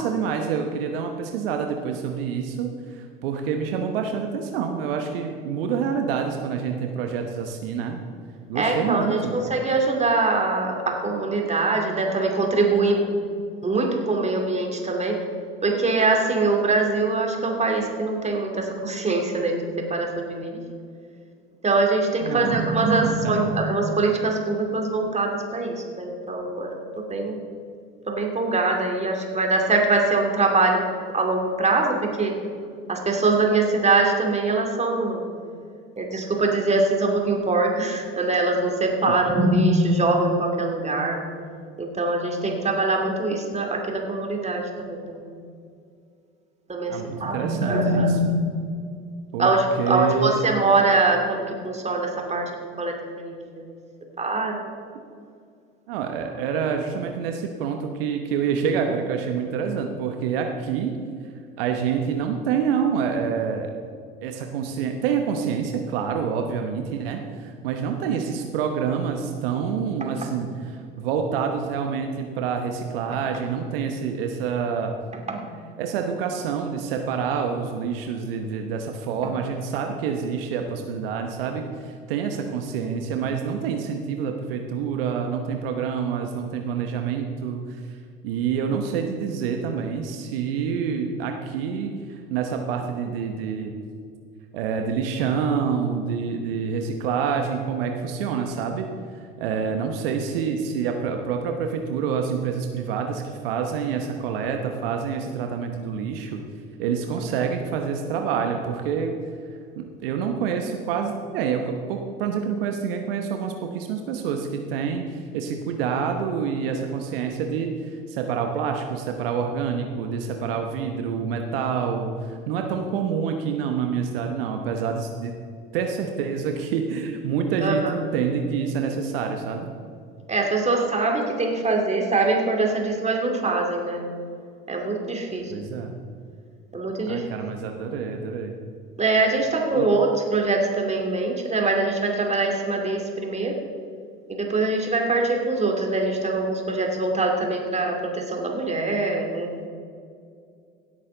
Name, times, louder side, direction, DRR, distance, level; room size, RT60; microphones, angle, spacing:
voice 1, 0.0-8.0 8.5-9.4 22.2-23.5 39.1-39.2 46.9-48.2 49.3-49.5 49.8-50.4 55.9-60.9 61.6-63.7 64.2-74.9 75.8-87.8 88.2-93.7 94.5-98.9 99.4-106.4 106.8-109.2 109.8-125.3 125.7-129.7 135.5-136.0 137.1-138.5 139.7-139.9, right 6 dB, 75° right, 4 dB, 1.0 m, -27 dB
voice 2, 8.5-13.1 13.6-15.2 15.6-19.6 19.9-20.5 21.6-26.7 27.1-27.4 28.1-30.8 31.1-32.3 32.9-35.2 36.0-41.2 41.8-44.6 44.9-45.2 46.7-48.4 49.4-52.4 52.8-52.9 53.3-53.4 54.2-54.7 56.5-56.6 75.3-75.4 127.6-127.9 130.3-134.0 134.7-135.5 136.7-137.2 139.0-143.5 144.3-149.5, right 3 dB, 20° right, 2 dB, 2.6 m, -23 dB
16.5 x 8.7 x 3.9 m, 2.3 s
hypercardioid pair, 65°, 29 cm